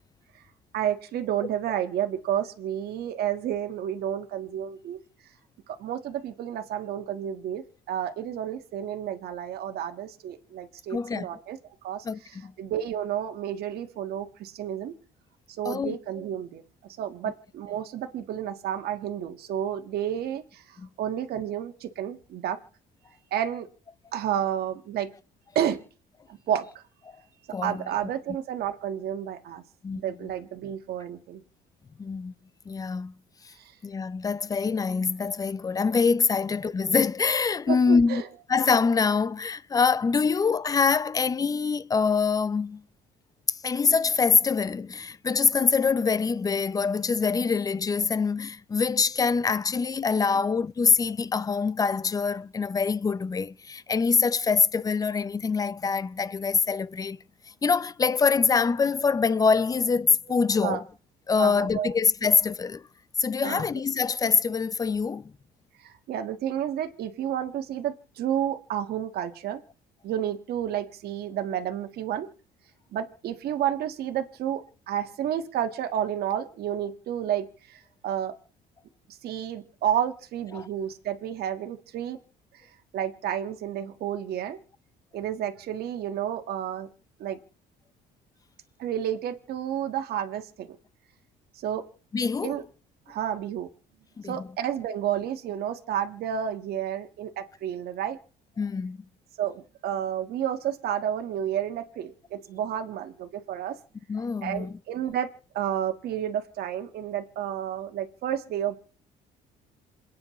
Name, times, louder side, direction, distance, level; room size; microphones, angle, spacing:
voice 1, 0.7-5.0 5.7-14.9 15.6-16.6 17.0-20.6 21.0-22.6 23.3-23.7 24.1-25.1 25.5-25.8 26.3-26.6 27.5-29.6 30.0-31.4 33.6-33.7 37.7-38.2 50.4-50.5 60.6-60.8 61.4-61.9 63.4-63.6 65.8-69.6 70.0-72.3 72.9-78.3 79.2-82.2 82.9-84.6 85.1-86.9 87.2-87.4 88.8-90.7 91.5-91.8 92.4-92.6 93.1-93.7 94.2-98.2 99.4-103.8 104.4-105.3 105.5-108.8, right 10 dB, 70° right, 1.5 m, -31 dB
voice 2, 10.9-11.3 12.0-12.5 15.6-15.9 20.8-20.9 27.1-27.2 27.5-27.8 29.8-30.0 32.0-32.3 32.7-33.1 33.8-38.2 38.5-42.8 43.5-57.2 57.6-60.8 61.3-62.9 63.2-65.3 80.5-80.7 92.1-92.6 94.2-94.5 98.6-99.0 104.1-104.7, left 5 dB, 20° left, 0.5 m, -24 dB
28.0 x 9.5 x 3.1 m
cardioid pair, 110°, 17 cm